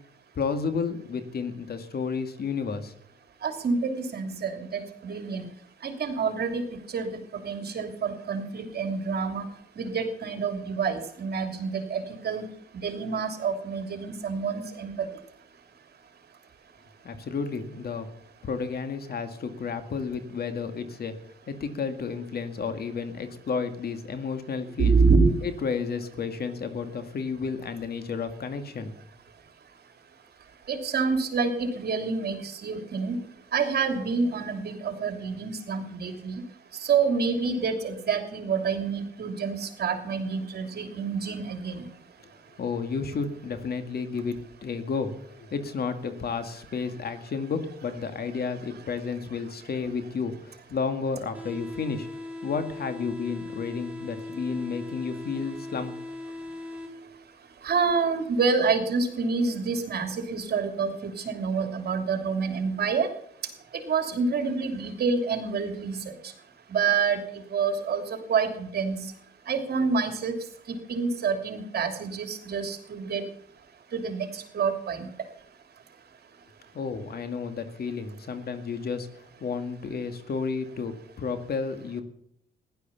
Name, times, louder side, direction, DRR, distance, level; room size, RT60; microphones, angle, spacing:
voice 1, 0.4-2.9 17.0-18.1 18.4-21.2 21.5-25.0 25.4-28.9 42.6-45.1 45.4-52.1 52.4-55.9 76.7-82.0, left 5 dB, 50° left, 9 dB, 2.1 m, -32 dB
voice 2, 3.4-5.4 5.8-6.6 6.9-7.1 7.4-9.4 9.8-12.5 12.8-14.9 24.8-25.3 30.7-33.2 33.5-36.4 36.8-41.9 57.6-63.1 63.9-66.0 66.7-67.2 67.5-69.0 69.5-70.3 70.9-73.2 73.9-75.1, right 5 dB, 55° right, 6 dB, 3.1 m, -27 dB
sound 1, 51.3-57.3, left 2 dB, 5° right, 3.6 m, -39 dB
15.5 x 11.5 x 7.1 m, 0.66 s
cardioid pair, 90°, 20 cm